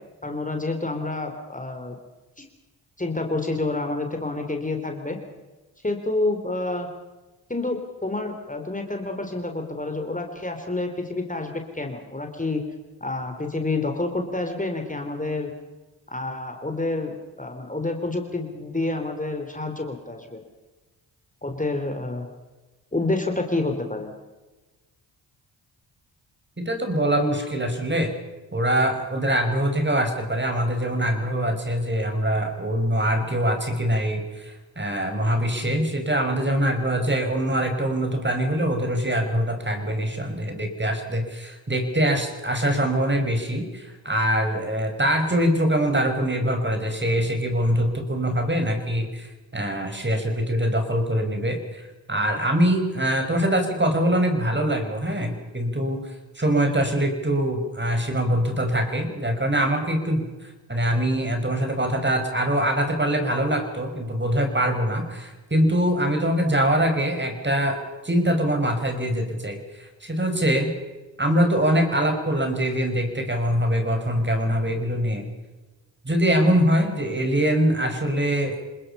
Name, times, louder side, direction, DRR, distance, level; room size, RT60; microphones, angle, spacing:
voice 1, 0.2-2.0 2.4-2.5 3.0-5.2 5.8-6.9 7.5-7.8 8.0-12.6 13.0-15.5 16.1-20.4 21.4-22.3 22.9-24.1, left 2 dB, 15° left, 4 dB, 3.9 m, -28 dB
voice 2, 26.6-28.1 28.5-51.8 52.1-56.0 56.4-60.2 60.7-70.7 71.2-75.3 76.0-78.6, equal, 25° right, 5 dB, 5.6 m, -23 dB
28.0 x 20.5 x 5.7 m, 1.2 s
supercardioid pair, 45°, 46 cm